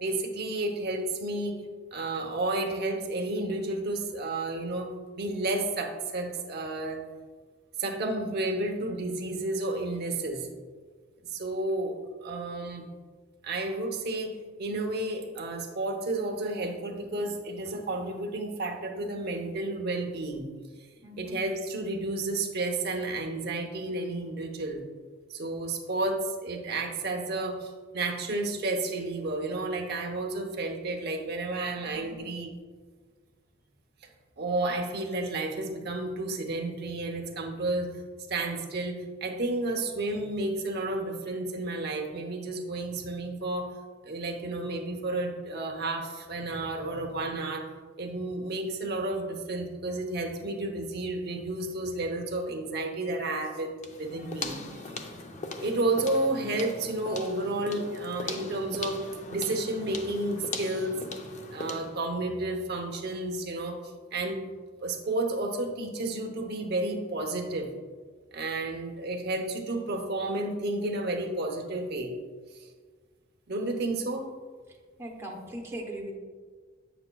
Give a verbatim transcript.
Basically, it helps me, uh, or it helps any individual to, uh, you know, be less success, uh, succumbible to diseases or illnesses. So, um, I would say, in a way, uh, sports is also helpful because it is a contributing factor to the mental well being. It helps to reduce the stress and anxiety in any individual. So, sports, it acts as a natural stress reliever. You know, like I've also felt it, like whenever I'm angry, or I feel that life has become too sedentary and it's come to a standstill, I think a swim makes a lot of difference in my life. Maybe just going swimming for, like, you know, maybe for a uh, half an hour or a one hour, it makes a lot of difference because it helps me to reduce, reduce those levels of anxiety that I have with, within me. It also helps, you know, overall uh, in terms of decision making skills, uh, cognitive functions, you know, and sports also teaches you to be very positive, and it helps you to perform and think in a very positive way. Don't you think so? I completely agree with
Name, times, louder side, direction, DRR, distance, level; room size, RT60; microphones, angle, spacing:
voice 1, 0.0-1.6 1.9-7.0 7.8-10.5 11.2-12.0 12.2-12.9 13.4-20.5 21.2-24.8 25.3-32.5 34.4-37.9 38.3-43.7 44.0-47.7 48.0-53.7 54.0-54.5 55.6-59.0 59.3-61.0 61.5-63.8 64.1-64.4 64.8-67.7 68.3-72.1 73.5-74.3, right 2 dB, 55° right, 2 dB, 0.8 m, -31 dB
voice 2, 20.9-21.4 31.9-32.2 54.4-54.8 74.7-76.2, right 1 dB, 15° right, -1 dB, 0.7 m, -41 dB
sound 1, 53.8-62.0, left 3 dB, 40° left, 0.5 m, -40 dB
8.3 x 6.0 x 2.2 m, 1.5 s
head